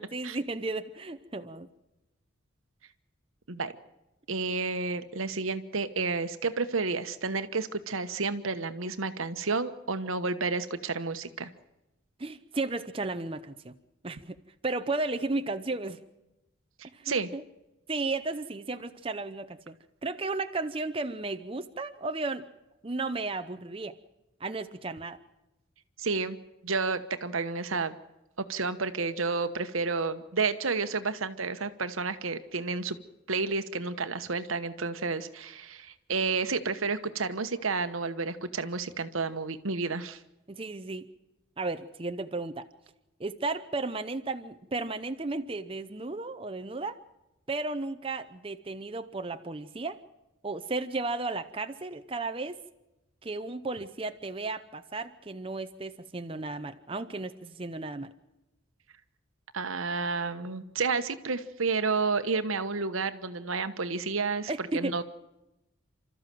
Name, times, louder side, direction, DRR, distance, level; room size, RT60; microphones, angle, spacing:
voice 1, 0.1-1.7 12.2-13.7 14.0-14.4 14.6-16.0 16.9-17.4 17.9-19.8 20.0-22.4 22.8-23.9 24.4-25.2 40.5-41.1 41.6-42.6 43.2-47.0 47.5-50.0 50.4-52.6 53.2-58.1 64.5-65.0, right 3 dB, 25° right, 9 dB, 0.7 m, -34 dB
voice 2, 4.3-11.5 16.8-17.3 26.0-26.4 26.6-27.9 28.5-33.0 33.3-40.2 59.5-65.0, right 4 dB, 85° right, 10 dB, 1.2 m, -31 dB
29.5 x 13.5 x 7.7 m, 0.97 s
head